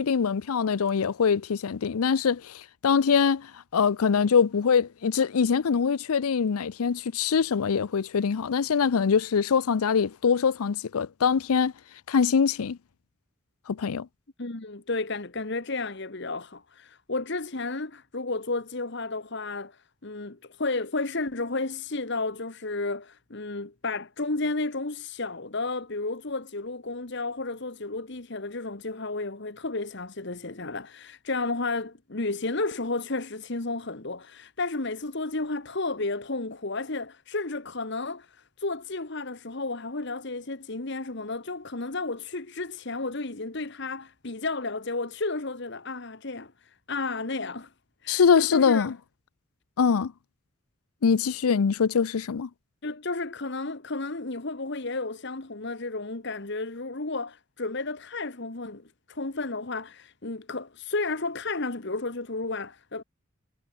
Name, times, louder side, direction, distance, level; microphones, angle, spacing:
voice 1, 0.0-2.5 2.8-3.5 3.7-11.7 12.1-12.8 13.7-14.1 48.1-48.9 49.8-50.1 51.0-52.5, left 6 dB, 90° left, 0.5 m, -23 dB
voice 2, 14.4-47.7 48.0-48.9 52.8-63.0, left 3 dB, 55° left, 1.4 m, -32 dB
head